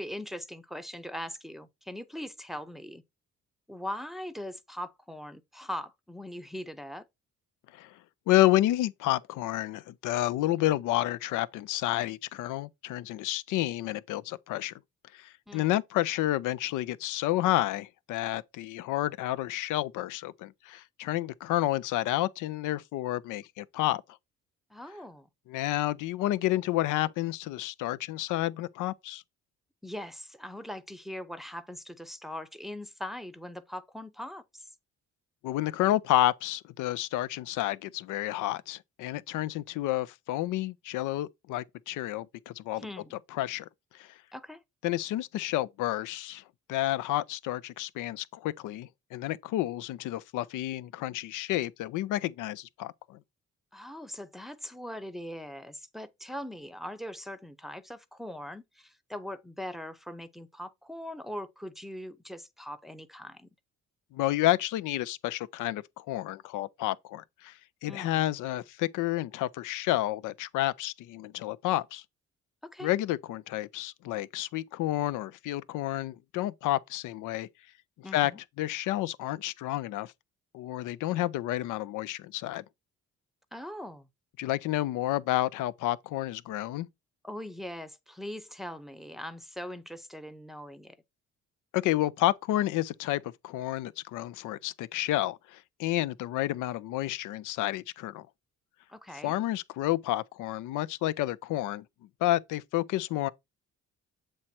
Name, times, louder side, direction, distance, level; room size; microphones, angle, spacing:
voice 1, 0.0-3.0 3.7-7.1 15.5-15.8 24.7-25.3 29.8-34.6 42.8-43.1 44.3-44.6 53.7-63.5 67.9-68.2 72.6-72.9 78.0-78.4 83.5-84.1 87.2-91.0 98.9-99.3, left 1 dB, ahead, 0.6 m, -41 dB
voice 2, 8.3-14.7 15.1-24.0 25.5-29.2 35.4-42.9 43.3-43.7 43.9-44.2 44.8-46.4 46.7-53.2 64.1-72.0 72.8-77.5 78.0-78.3 78.6-80.1 80.5-82.6 84.4-86.9 91.7-98.2 99.2-101.8 102.2-103.3, left 15 dB, 85° left, 0.5 m, -30 dB
7.3 x 3.3 x 4.2 m
cardioid pair, 90°, 30 cm